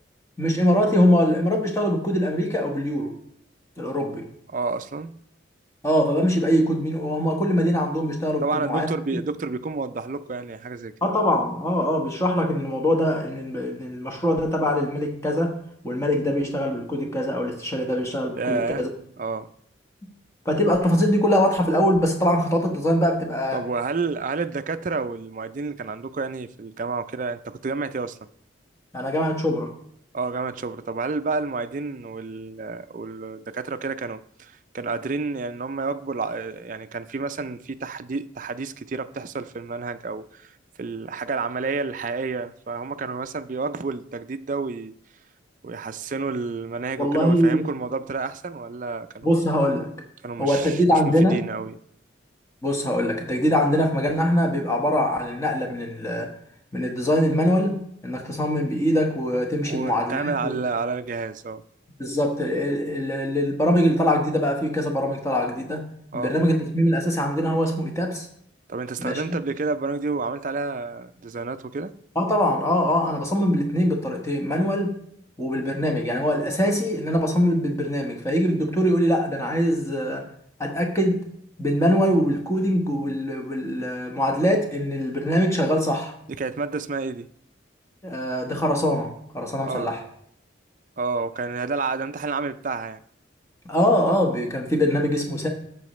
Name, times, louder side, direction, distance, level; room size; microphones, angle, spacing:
voice 1, 0.4-3.1 3.8-4.3 5.8-9.2 11.0-15.5 15.8-18.9 20.4-23.6 28.9-29.7 47.0-47.6 49.2-49.9 50.4-51.4 52.6-56.3 56.7-60.6 62.0-68.3 69.0-69.4 72.1-75.0 75.4-80.3 80.6-81.3 81.6-86.1 88.0-90.0 93.7-95.5, equal, 15° left, 1.2 m, -23 dB
voice 2, 4.5-5.2 8.4-10.9 18.4-18.9 19.2-19.5 23.5-28.2 30.1-40.5 40.8-44.9 45.6-49.3 50.2-51.0 51.3-51.8 59.6-61.6 66.1-66.4 68.7-71.9 86.3-87.3 89.6-89.9 91.0-93.0, right 4 dB, 40° right, 0.4 m, -30 dB
12.0 x 7.6 x 3.1 m
head